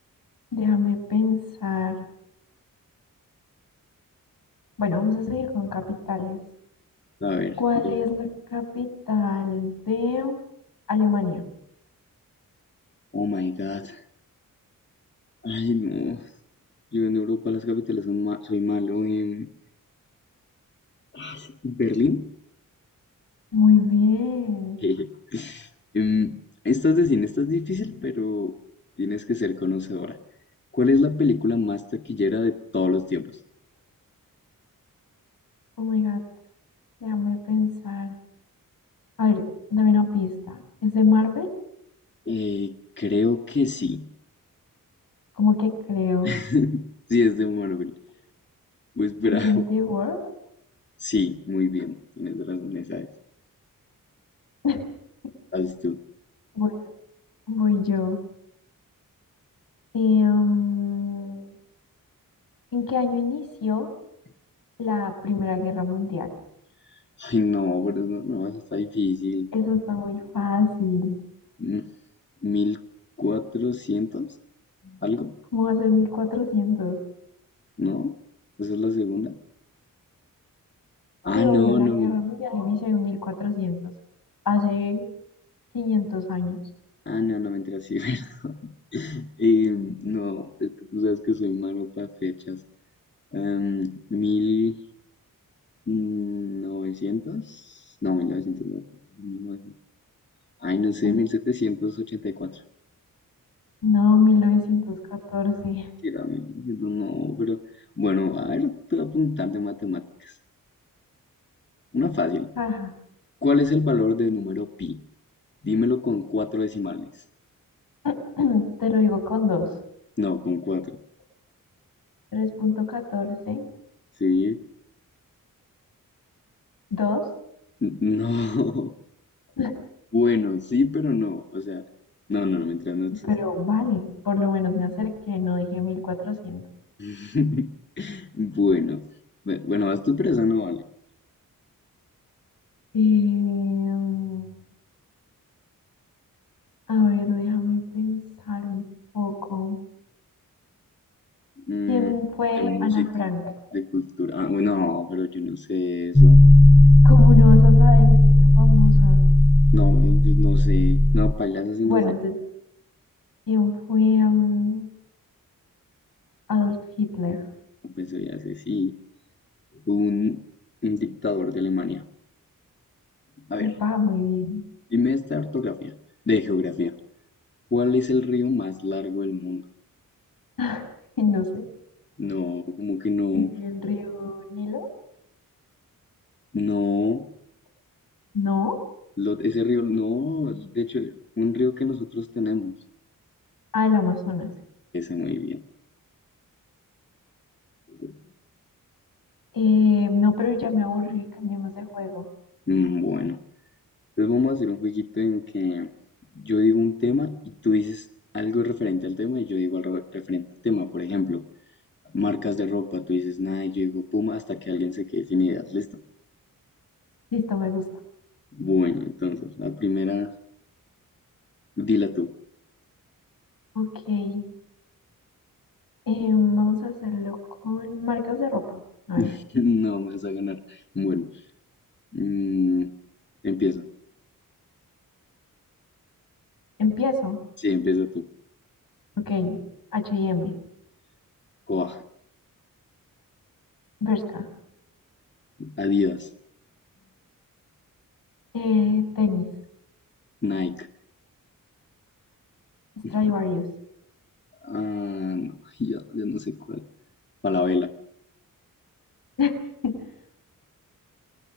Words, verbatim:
Déjame pensar. Bueno, vamos a seguir con capitales. A ver, ¿Cuál es la capital de Alemania? oh my God. Ay, no. Yo en Europa las capitales son ma- soy malo en Berlín. Muy bien. Em, esta es de cine, esta es difícil, pero tienes que ser conocedora. ¿Cuál es la película más taquillera de todos los tiempos? Oh my God. Déjame pensar. A ver, dame una pista. ¿Es de Marvel? Eh, creo que sí. Como que creo. Sí, es de Marvel. Pues bravo. Infinity War. Sí, muy bien. Tienes razón, esa es. Haz tú. Voy, voy yo. Em, ¿en qué año inició la Primera Guerra Mundial? Ay, no, pero no, no, eso está difícil. Eso está muy fácil. Mm, ¿mil cuatrocientos? ¿Algo? ¿Cómo va a ser mil cuatrocientos? ¿No? ¿Esa es la segunda? Ah, Pero no, la no. Guerra Mundial inició en mil cuatrocientos. Hace quinientos años. Ah, no, no, mentira, sí, ¿verdad? Eh, no, es que tú sabes que soy malo para fechas. Em, mil novecientos, no, mil novecientos, no, mil novecientos. Ay, no sé, mil setecientos ochenta y cuatro. No, mil novecientos catorce. Era mil novecientos, no, pero bueno, a ver, te voy a apuntar de matemáticas. Una fácil. Ah, ¿Cuál es el valor del número pi? Dímelo con cuatro decimales. te lo digo con dos. No, con cuatro. tres punto catorce. Sí. Dos. N- No. Bueno, sí, pero no. O sea, no, no, no, mientras no. Pero vale, por lo menos me acerqué, no dije mil cuatrocientos. Bueno, bu- bueno, vas tú, pero esa no vale. Em, a ver, déjame pensar un poco. Mm, ¿Quién de fue Ana música, Frank? de cultura. Ah, bueno, no, pero yo no sé eso. ¿Cómo no vas a saber? Es súper famosa. No, pues no sé. No, payasas sí no Bueno, sé. entonces, ¿quién fue em, Adolf Hitler? Pues ya sé, sí. Un, un dictador de Alemania. A ver, Epa, muy bien. dime esta ortografía. De geografía. ¿Cuál es el río más largo del mundo? Y no sé. No, como que no. ¿El río Nilo? No. ¿No? Lo- ese río, no. De hecho, un río que nosotros tenemos. Ah, el Amazonas. Ese muy bien. Eh, no, pero ya me aburrí, cambiamos de juego. Mm, bueno. Entonces vamos a hacer un jueguito en que yo digo un tema y tú dices algo referente al tema y yo digo algo referente al tema. Por ejemplo, marcas de ropa, tú dices nada y yo digo Puma hasta que alguien se quede sin ideas. ¿Listo? Listo, me gusta. Bueno, entonces, la primera, dila tú. Ok. Eh, vamos a hacerlo con marcas de ropa. A ver. No me vas a ganar. Bueno, mm, empieza. Empiezo. Sí, empieza tú. Ok. H y M. Coag, Bershka. Adidas, Eh, tenis. Nike. Stradivarius. Ah, no, ya, ya no sé cuál. Falabella.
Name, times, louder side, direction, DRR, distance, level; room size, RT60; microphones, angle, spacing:
voice 1, 0.5-2.1 4.8-6.4 7.6-10.4 10.9-11.4 23.5-24.8 35.8-36.2 37.0-38.2 39.2-39.4 39.7-41.5 45.4-46.3 49.2-50.3 54.6-54.8 56.5-56.9 57.5-58.2 59.9-61.5 62.7-63.9 64.8-66.3 69.5-71.2 75.5-77.0 81.3-83.8 84.5-85.0 85.7-86.6 101.0-101.2 103.8-105.9 112.6-112.9 118.0-119.7 122.3-123.7 126.9-127.2 129.6-129.7 133.2-136.6 142.9-144.6 146.9-148.2 148.5-148.9 149.1-149.8 151.9-153.4 157.0-159.2 161.8-162.4 163.5-164.9 166.5-167.4 173.6-174.6 180.6-180.8 181.2-181.6 183.3-184.9 188.3-188.8 193.7-194.5 199.5-202.3 217.3-217.8 223.7-224.5 226.1-227.4 227.6-228.8 229.1-229.3 236.8-237.4 239.2-239.6 239.9-240.6 244.0-244.5 248.5-249.5 253.1-253.6 259.4-259.5 259.8-260.0, left 5 dB, 75° left, 8 dB, 5.9 m, -24 dB
voice 2, 7.2-8.0 13.1-14.0 15.4-16.3 16.9-19.5 21.1-22.3 24.8-28.5 29.0-30.2 30.7-33.4 42.3-44.1 46.2-47.9 49.0-49.8 51.0-53.1 55.5-56.0 66.9-69.5 71.6-71.9 72.4-72.8 73.2-74.4 74.8-75.3 77.8-78.1 78.6-79.4 81.2-82.1 87.1-92.6 93.3-94.7 95.9-98.8 99.2-99.7 100.6-102.6 106.0-107.6 108.0-110.3 111.9-112.5 113.4-115.0 115.6-117.2 120.2-121.0 124.2-124.6 127.8-128.9 130.1-131.8 132.3-133.3 137.0-137.7 138.0-139.1 139.5-140.8 151.6-152.1 152.6-156.4 159.7-162.1 167.8-168.9 169.9-170.4 170.8-172.0 173.5-173.8 174.9-175.9 176.3-177.0 177.7-179.6 182.2-183.5 186.5-187.2 189.2-192.7 194.9-195.6 198.0-198.2 202.7-203.4 204.2-205.9 206.4-208.1 208.3-211.4 212.1-215.9 218.5-220.3 221.8-222.3 229.2-231.3 232.1-232.9 233.4-233.9 237.6-238.3 241.7-242.0 245.6-246.3 250.4-250.9 253.0-253.2 254.6-256.8 257.4-257.9, left 4 dB, 30° left, 5 dB, 2.0 m, -25 dB
sound 1, 156.2-161.3, left 1 dB, 10° left, 1.0 m, -13 dB
29.0 x 23.0 x 6.5 m, 0.73 s
cardioid pair, 80°, 34 cm